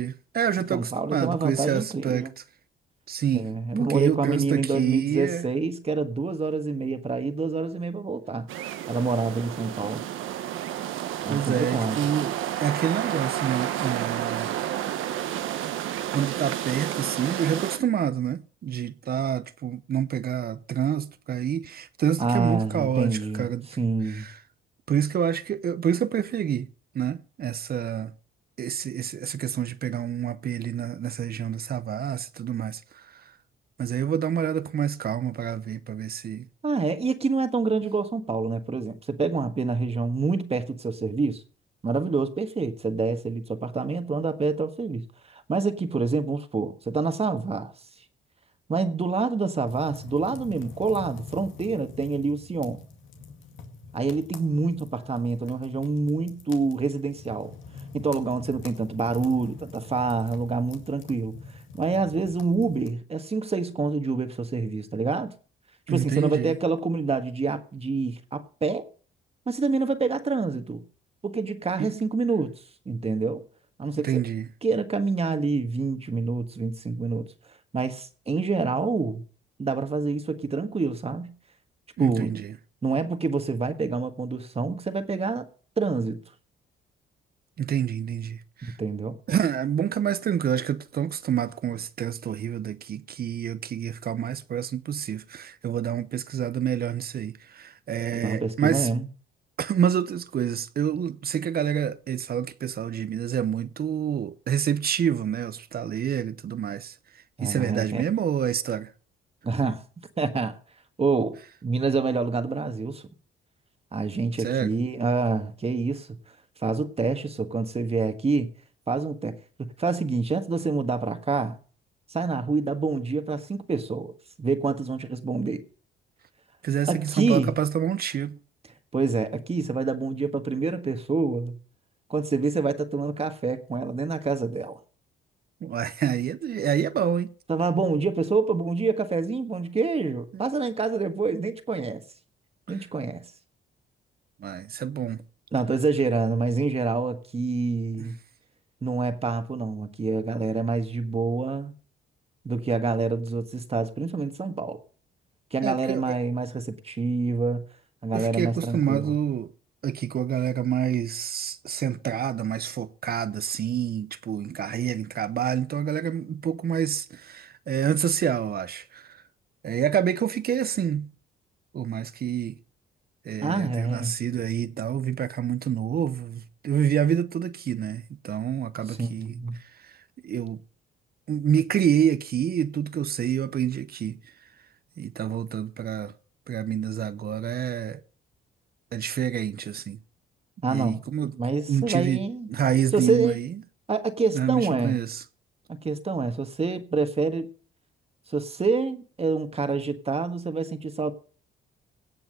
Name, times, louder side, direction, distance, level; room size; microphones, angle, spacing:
voice 1, 0.0-2.3 3.1-3.5 3.8-5.4 11.3-14.5 16.1-23.7 24.0-24.4 24.9-26.7 26.9-28.1 28.6-33.3 33.8-36.5 65.9-66.6 71.8-71.9 74.0-74.5 82.0-82.6 87.6-88.8 89.3-98.9 99.6-108.9 114.4-114.7 126.6-128.4 135.6-137.3 140.3-140.4 142.7-142.8 144.4-145.2 148.0-148.1 155.6-156.2 158.1-159.5 159.8-169.2 169.6-171.1 171.7-172.6 173.2-180.0 180.2-180.6 181.3-184.2 185.0-186.1 186.5-188.0 188.9-190.0 190.6-191.4 191.7-192.2 192.5-193.6 194.3-195.2, right 9 dB, 50° right, 0.7 m, -27 dB
voice 2, 0.7-2.3 3.3-8.5 8.9-10.0 11.2-12.0 22.2-23.5 23.8-24.3 36.6-41.4 41.8-47.7 48.7-52.8 53.9-57.5 57.9-61.3 61.7-65.3 65.9-68.9 69.5-70.8 71.2-72.5 72.8-73.4 73.8-74.1 74.6-77.3 77.7-79.2 79.6-81.3 82.0-82.4 82.8-85.4 85.8-86.2 88.6-89.2 98.1-99.1 107.4-108.0 109.4-109.8 110.2-110.6 111.0-113.0 113.9-116.2 116.6-118.5 118.9-121.6 122.1-124.1 124.4-125.6 126.9-127.5 128.9-131.6 132.1-134.8 137.5-142.0 142.7-143.3 145.5-148.2 148.8-151.7 152.4-154.8 155.5-157.6 158.0-159.1 173.4-174.1 178.9-179.6 190.6-191.0 191.4-192.5 192.9-193.4 193.9-195.0 195.7-197.5 198.3-201.1, right 4 dB, 30° right, 1.5 m, -27 dB
sound 1, 8.5-17.8, right 12 dB, 85° right, 1.1 m, -31 dB
sound 2, 49.7-62.9, left 4 dB, 75° left, 2.1 m, -45 dB
17.0 x 5.7 x 6.6 m
cardioid pair, 90°, 20 cm